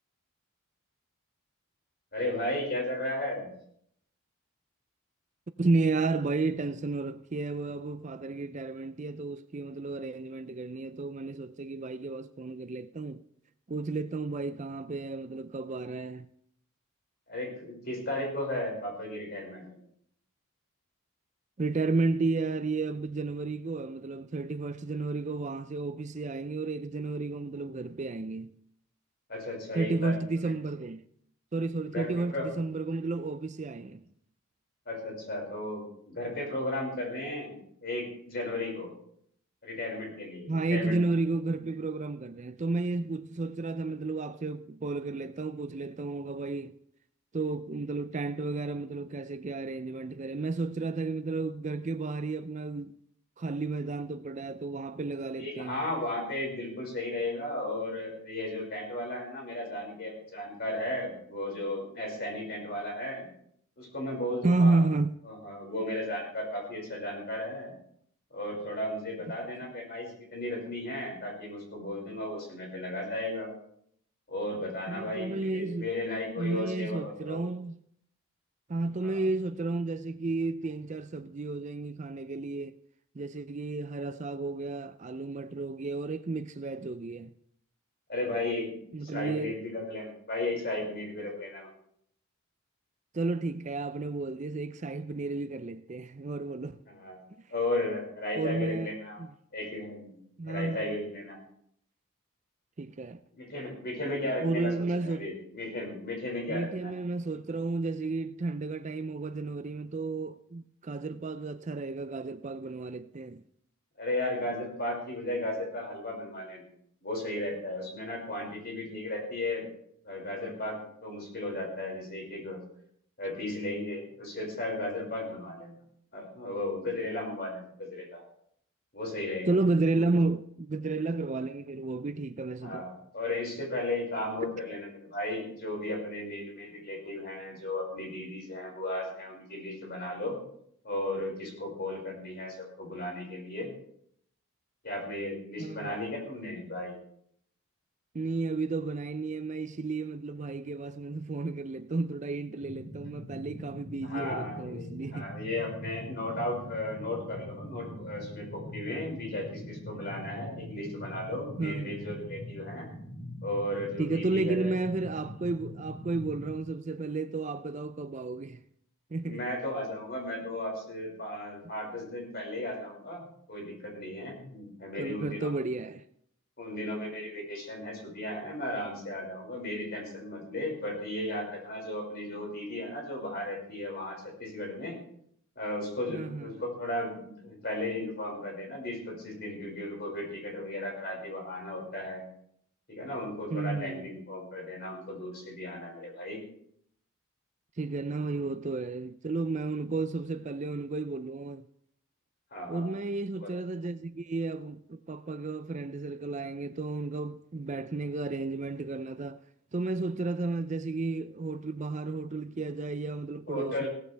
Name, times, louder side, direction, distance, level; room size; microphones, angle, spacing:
voice 1, 2.1-3.5 17.3-19.8 29.3-30.5 31.9-32.5 34.9-38.9 39.6-41.0 55.3-63.3 63.8-64.8 65.2-67.7 68.3-73.5 74.3-77.4 79.0-79.2 88.1-88.7 89.0-91.7 96.9-97.2 97.5-99.2 99.5-100.1 100.4-101.4 103.4-106.9 114.0-116.7 117.0-119.6 120.0-122.6 123.2-125.8 126.1-128.2 128.9-129.6 132.6-140.4 140.8-143.7 144.8-147.0 154.0-162.9 163.4-164.7 169.2-175.5 176.6-184.9 185.6-192.2 192.9-196.4 202.5-202.9 203.4-203.5 213.5-213.9, left 1 dB, 45° left, 5.6 m, -35 dB
voice 2, 5.6-13.2 13.7-16.3 21.6-28.5 29.8-31.0 31.5-34.0 40.5-46.7 47.3-52.9 53.4-55.8 64.4-65.1 74.9-75.9 76.4-77.8 78.7-82.8 83.2-87.3 88.9-89.6 93.1-96.8 98.4-98.9 99.2-99.3 100.4-100.9 102.8-103.2 104.4-105.3 106.5-113.4 129.5-132.9 145.6-146.0 148.1-155.3 161.6-162.0 164.0-168.6 169.1-169.4 175.0-176.0 186.1-186.6 193.5-194.1 197.8-201.7 202.7-209.4 209.7-213.9, right 3 dB, 35° right, 0.4 m, -32 dB
sound 1, 152.6-166.6, equal, 30° left, 5.3 m, -43 dB
17.0 x 15.0 x 3.4 m
head